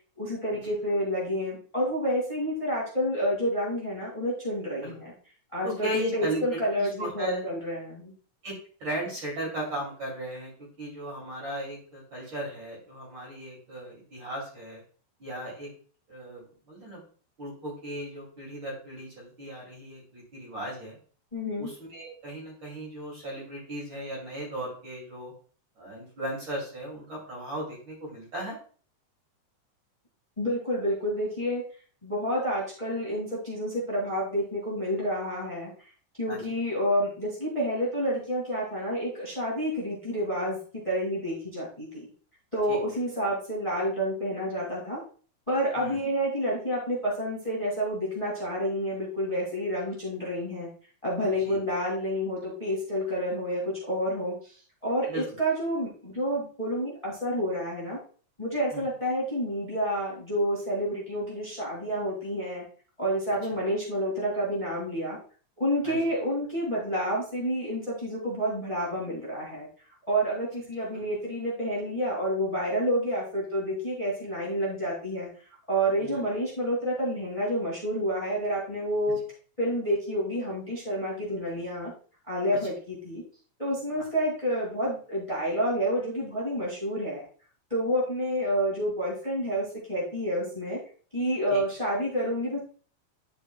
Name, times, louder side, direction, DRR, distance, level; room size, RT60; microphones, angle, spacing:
voice 1, 0.2-5.1 5.5-8.1 21.3-21.7 30.4-31.6 32.0-35.7 36.2-40.6 40.8-42.0 42.5-45.0 45.5-50.7 51.0-54.5 54.8-58.0 58.4-62.6 63.0-65.2 65.6-69.7 70.1-75.3 75.7-79.2 79.6-81.9 82.3-83.2 83.6-87.2 87.7-90.8 91.1-92.6, equal, 10° left, -4 dB, 2.0 m, -29 dB
voice 2, 5.6-7.4 8.4-8.5 8.8-14.8 15.2-15.7 16.1-17.0 17.4-21.0 21.6-25.3 25.8-28.6 36.3-36.4 42.7-42.8 45.8-46.0 51.3-51.6 55.1-55.2 58.7-58.8 65.8-66.0 76.0-76.3 91.5-91.6, right 1 dB, 40° right, -3 dB, 3.1 m, -36 dB
11.5 x 5.0 x 2.3 m, 0.41 s
omnidirectional pair, 3.5 m